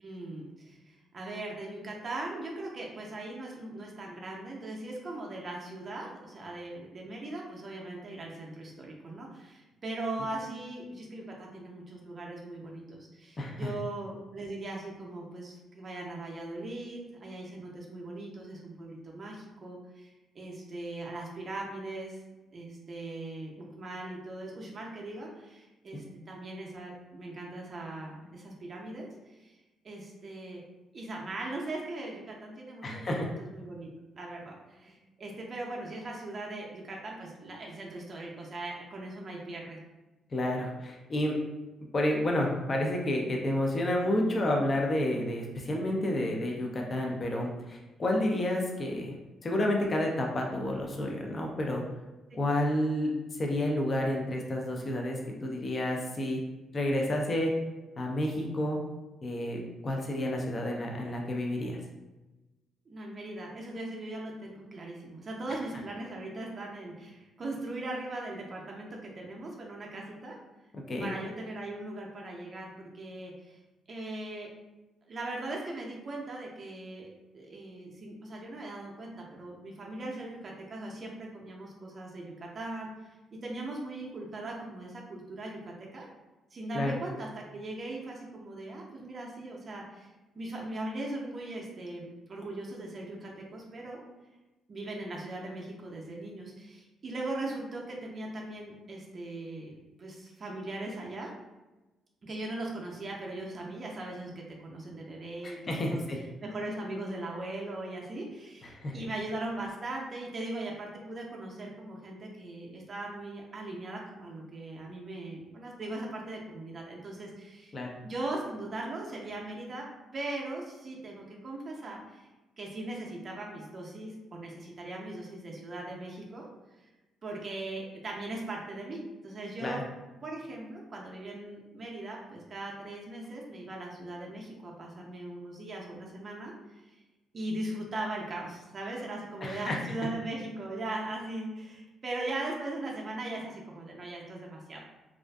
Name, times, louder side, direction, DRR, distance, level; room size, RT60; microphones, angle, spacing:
voice 1, 0.0-20.1 20.3-22.2 22.5-29.6 29.8-30.6 30.9-33.9 34.2-39.8 62.9-70.4 71.0-72.7 72.9-73.6 73.9-74.5 75.1-77.1 77.3-82.9 83.4-85.6 85.9-86.1 86.5-94.0 94.7-101.3 102.2-104.3 104.6-106.0 106.4-117.7 118.0-119.9 120.1-122.3 122.6-126.5 126.8-126.9 127.2-129.8 130.2-137.0 137.3-144.8, right 2 dB, 45° right, -2 dB, 0.5 m, -39 dB
voice 2, 13.4-13.7 25.9-26.0 32.8-33.3 40.3-41.3 41.9-49.1 49.4-51.8 52.3-56.4 56.7-57.5 58.0-58.8 59.2-61.8 70.7-71.1 86.7-87.0 105.4-106.2 108.8-108.9 117.7-117.9 129.6-129.8 139.4-139.8, left 1 dB, 35° left, 0 dB, 0.4 m, -30 dB
2.5 x 2.3 x 2.2 m, 1.1 s
cardioid pair, 90°, 0 cm